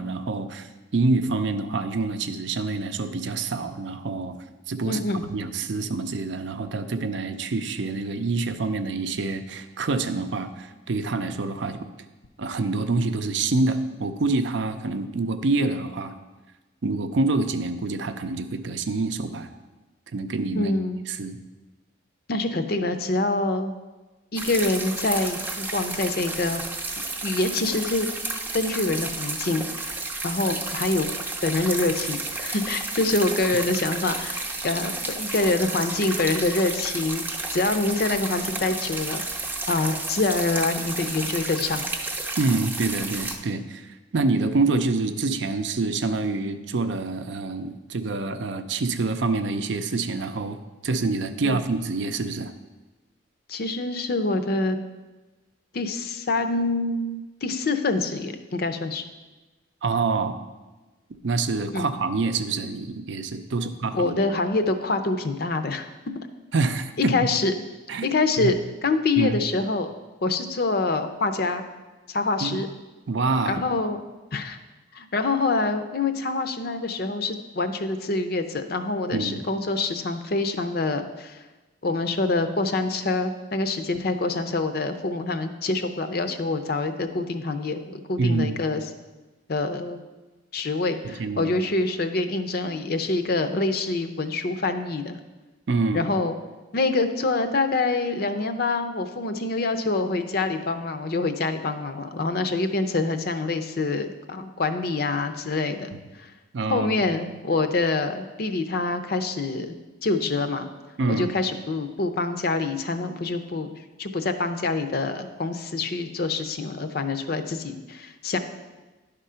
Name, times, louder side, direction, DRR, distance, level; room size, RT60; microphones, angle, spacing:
voice 1, 0.0-4.4 4.7-5.0 5.3-11.8 12.4-16.1 16.8-19.5 20.1-20.7 21.1-21.4 42.4-50.6 50.8-52.5 59.8-60.4 61.2-64.1 66.5-67.3 67.9-68.1 68.4-68.5 69.2-69.4 72.4-72.6 73.1-73.6 79.1-79.4 88.2-88.6 91.0-91.5 95.7-96.0 105.9-106.0 106.5-106.9 111.0-111.3, right 3 dB, 70° right, 9 dB, 0.5 m, -26 dB
voice 2, 4.9-5.2 20.5-21.0 22.3-23.7 24.3-26.6 27.2-28.1 28.5-29.9 30.2-31.1 31.4-39.2 39.7-41.9 51.4-51.6 53.5-54.8 55.7-59.0 61.7-61.9 63.9-65.9 67.0-67.5 68.0-69.9 70.2-71.6 72.1-72.7 73.5-74.0 74.3-74.6 74.9-81.4 81.8-88.8 89.5-90.0 90.5-95.2 95.9-96.3 96.7-106.3 106.7-109.8 110.0-110.7 111.1-118.4, left 3 dB, 50° left, 9 dB, 0.5 m, -26 dB
sound 1, 24.3-43.3, right 2 dB, 10° right, 0.5 m, -31 dB
10.5 x 3.7 x 5.6 m, 1.2 s
head